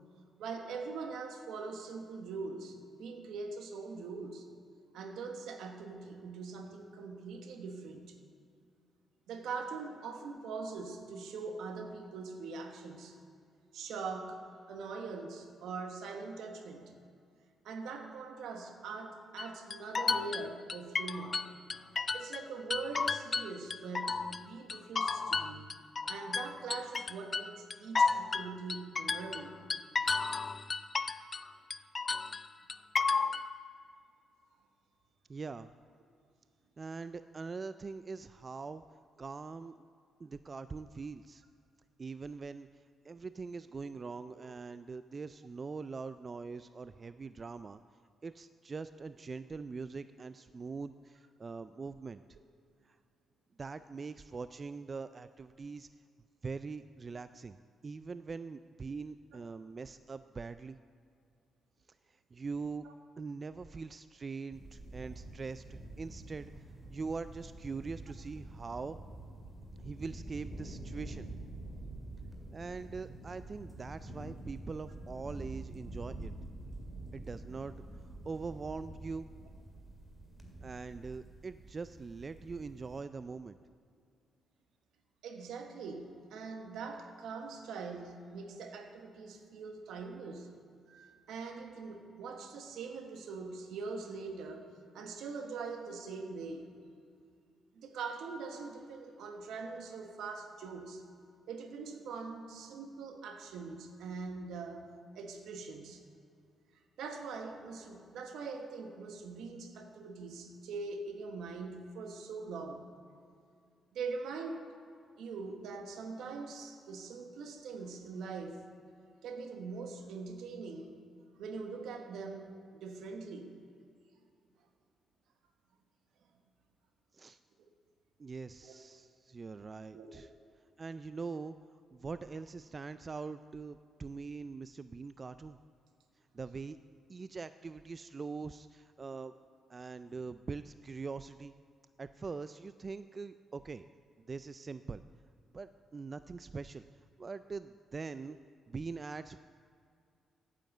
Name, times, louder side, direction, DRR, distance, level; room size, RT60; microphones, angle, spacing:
voice 1, 0.4-4.4 4.9-8.2 9.3-13.2 13.7-16.9 17.6-21.4 22.1-25.7 26.1-29.6 59.3-59.4 62.8-62.9 63.4-63.5 85.2-90.5 90.9-96.6 97.7-101.0 101.5-106.0 107.0-112.9 113.9-114.6 115.2-118.7 119.2-121.0 121.4-123.5 127.6-127.7 128.6-128.7 129.9-130.2, right 4 dB, 80° right, 5 dB, 1.2 m, -42 dB
sound 1, 19.4-22.4 22.7-24.4 24.7-31.5 31.7-33.4, left 4 dB, 35° left, 0.4 m, -32 dB
voice 2, 35.3-35.7 36.8-38.8 39.2-39.9 40.2-41.4 42.0-42.7 43.0-47.8 48.2-52.2 52.8-53.0 53.6-55.9 56.4-57.6 57.8-60.8 62.1-62.9 63.2-66.5 66.9-69.0 69.8-71.3 72.5-76.3 77.1-79.3 80.6-83.6 127.1-127.4 128.2-130.3 130.8-131.5 131.9-135.6 136.3-136.8 137.1-139.3 139.7-141.5 142.0-143.8 144.2-145.0 145.5-146.8 147.2-148.4 148.7-149.4, right 4 dB, 40° right, 12 dB, 0.3 m, -43 dB
sound 2, 64.5-83.0, right 2 dB, 10° right, 2.0 m, -47 dB
9.1 x 7.5 x 7.8 m, 2.3 s
cardioid pair, 70°, 0 cm